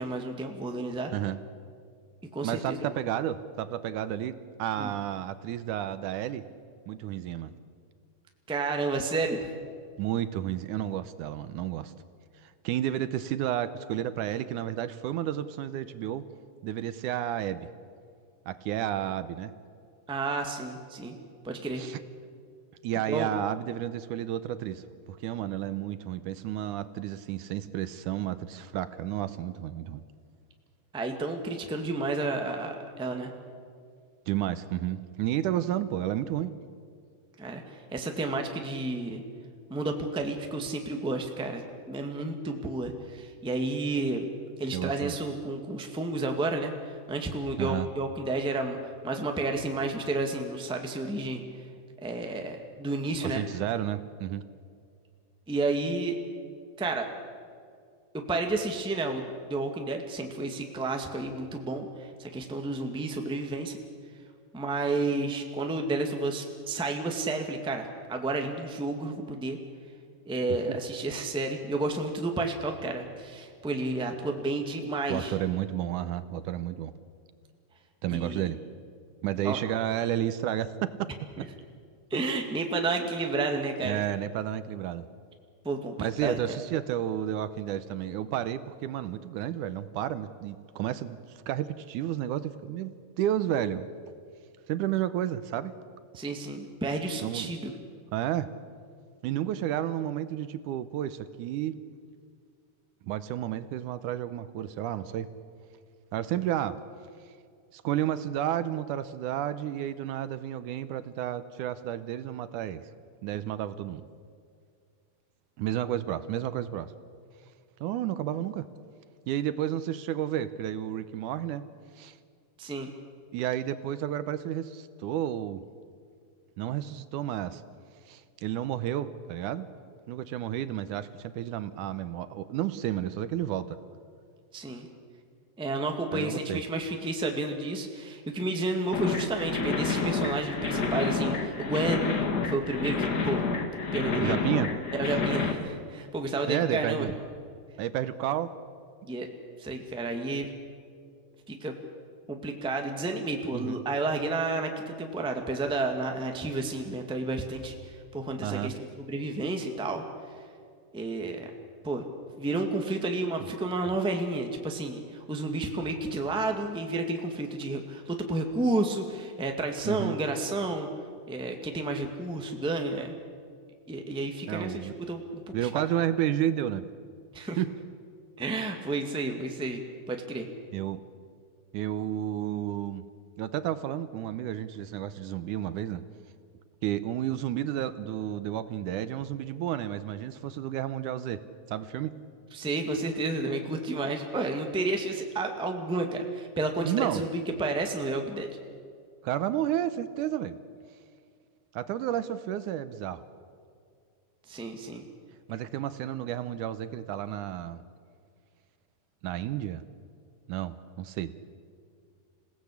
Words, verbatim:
mais um tempo, vou organizar. Aham. E com Mas sabe que certeza. tá pegado? Sabe que tá pegado ali? Hum. A atriz da, da Ellie, muito ruinzinha, mano. Caramba, sério? Muito ruinzinha. Eu não gosto dela, mano. Não gosto. Quem deveria ter sido a escolhida pra Ellie, que na verdade foi uma das opções da H B O, deveria ser a Abby. Aqui é a Abby, né? Ah, sim, sim. Pode crer. E aí a Abby Bom, deveria ter escolhido outra atriz. Porque, mano, ela é muito ruim. Pensa numa atriz assim, sem expressão, uma atriz fraca. Nossa, muito ruim, muito ruim. aí estão criticando demais a, a- ela, né? Demais. Uhum. Ninguém tá gostando, pô. Ela é muito ruim. Cara, essa temática de mundo apocalíptico eu sempre gosto, cara. É muito boa. E aí, eles Eu gosto trazem isso também. com, com os fungos agora, né? Antes que o The Walk- The Aham. Walking Dead era mais uma pegada assim, mais misteriosa, assim, não sabe se a origem é, do início, Paciente né? zero, né? Uhum. E aí, cara, eu parei de assistir, né? O The Walking Dead, que sempre foi esse clássico aí, muito bom, essa questão do zumbi, sobrevivência. Mas quando o The Last of Us saiu a série, eu falei, cara, agora além do jogo eu vou poder é, assistir essa série. E eu gosto muito do Pascal, cara. Pô, ele atua bem O demais. ator é muito bom, aham. O ator é muito bom. Também gosto dele. E, Mas daí chega ó, ela ali e estraga. nem pra dar uma equilibrada, né, cara? É, nem pra dar uma equilibrada. Pô, Mas e aí, complicado, tu assistia cara. até o The Walking Dead também. Eu parei porque, mano, muito grande, velho. Não para. E começa a ficar repetitivo os negócios e fica, meu Deus, velho. Sempre a mesma coisa, sabe? Sim, sim, perde o Não. sentido. É. E nunca chegaram num momento de tipo, pô, isso aqui pode ser um momento que eles vão atrás de alguma cura, sei lá, não sei. Era sempre, ah, escolhi uma cidade, montaram a cidade, e aí do nada vinha alguém pra tentar tirar a cidade deles ou matar eles. Daí eles matavam todo mundo. Mesma coisa próxima, mesma coisa próxima. Então não acabava nunca. E aí depois não sei se chegou a ver, porque daí o Rick morre, né? Sim. E aí depois agora parece que ele ressuscitou. ou- Não ressuscitou, mas ele não morreu, tá ligado? Nunca tinha morrido, mas eu acho que tinha perdido a, a memória. ou- Não sei, mano, eu só sei que ele volta. Sim. É, eu não Aí acompanhei eu recentemente, gostei. mas fiquei sabendo disso. E o que me desanimou foi justamente ver desses personagens principais, assim, o Gwen, que foi o primeiro que, pô, pena O dele. Japinha? É, eu já vi. Pô, gostava dele É, pra daí caramba. perde. Aí perde o Carl. E é isso aí, cara. Aí fica complicado. E desanimei, pô. Aí eu larguei na, na quinta temporada. Apesar da narrativa, assim, me atrair bastante por conta dessa questão de Aham. sobrevivência e tal. É, pô, virou um conflito ali, uma, fica uma novelinha. Tipo assim, os zumbis ficam meio que de lado, e aí vira aquele conflito de luta por recurso, é, traição, Uhum. enganação, é, quem tem mais recurso ganha, né? E, e aí fica É nessa um. disputa um, um pouco Virou quase chata. um R P G e deu, né? Foi isso aí, foi isso aí, pode crer. Eu. Eu. Eu até tava falando com um amigo a gente desse negócio de zumbi uma vez, né? Porque um, e o zumbi do, do The Walking Dead é um zumbi de boa, né? Mas imagina se fosse o do Guerra Mundial Z. Sabe o filme? Sei, com certeza, também curto demais. Pô, eu não teria chance a- alguma, cara, pela quantidade de Não. zumbi que aparece no The Walking Dead. O cara vai morrer, certeza, velho. Até o The Last of Us é bizarro. Sim, sim. Mas é que tem uma cena no Guerra Mundial Z que ele tá lá na. Na Índia? Não, não sei.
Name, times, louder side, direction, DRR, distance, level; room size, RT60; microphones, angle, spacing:
voice 1, 0.0-1.1 2.3-2.8 4.8-4.9 8.5-9.5 20.1-21.1 21.4-21.8 23.1-23.3 30.9-33.3 37.4-39.2 39.7-44.3 44.6-48.8 49.0-51.4 52.0-53.4 55.5-56.2 56.8-57.1 58.1-63.8 64.5-69.6 70.2-75.3 78.1-78.5 79.4-79.6 82.1-84.0 85.6-85.9 86.2-86.4 96.1-97.7 122.6-122.9 134.5-134.9 135.6-142.0 142.4-143.4 143.9-144.3 145.0-147.1 149.1-149.3 149.6-150.5 151.5-151.7 152.3-160.0 160.9-161.5 161.8-162.0 162.4-170.9 171.3-173.1 173.9-175.7 177.3-177.6 178.4-179.8 180.1-180.5 192.5-198.5 204.5-205.0, right 2 dB, 5° right, 4 dB, 1.1 m, -31 dB
voice 2, 2.4-6.4 6.9-7.6 10.0-11.9 12.4-16.3 16.6-17.7 18.5-19.5 21.8-22.0 22.8-30.0 34.3-36.5 44.7-45.1 47.6-47.9 53.2-54.5 70.7-70.8 75.1-76.9 78.0-78.6 79.2-81.1 81.4-81.5 83.8-85.0 86.0-93.9 94.7-95.7 97.2-97.5 98.1-98.5 99.2-101.8 103.0-105.3 106.1-106.8 107.7-112.9 113.2-114.1 115.6-116.9 117.8-118.7 119.3-121.6 122.0-122.2 123.3-125.6 126.6-127.6 128.1-129.7 130.1-133.7 136.1-136.6 144.2-144.7 146.5-147.1 147.8-148.5 153.5-153.8 158.4-158.7 163.4-163.5 163.9-164.0 169.9-170.2 174.5-175.0 175.5-176.9 177.6-177.7 180.7-181.0 181.7-183.1 183.4-186.0 186.8-191.4 191.7-192.2 196.8-197.2 199.2-200.6 201.7-203.3 205.5-207.8 209.2-209.8 210.5-211.3, right 12 dB, 75° right, 13 dB, 2.2 m, -31 dB
sound 1, 138.9-145.5, left 4 dB, 35° left, 1.8 m, -29 dB
27.0 x 17.0 x 8.4 m, 2.2 s
omnidirectional pair, 3.7 m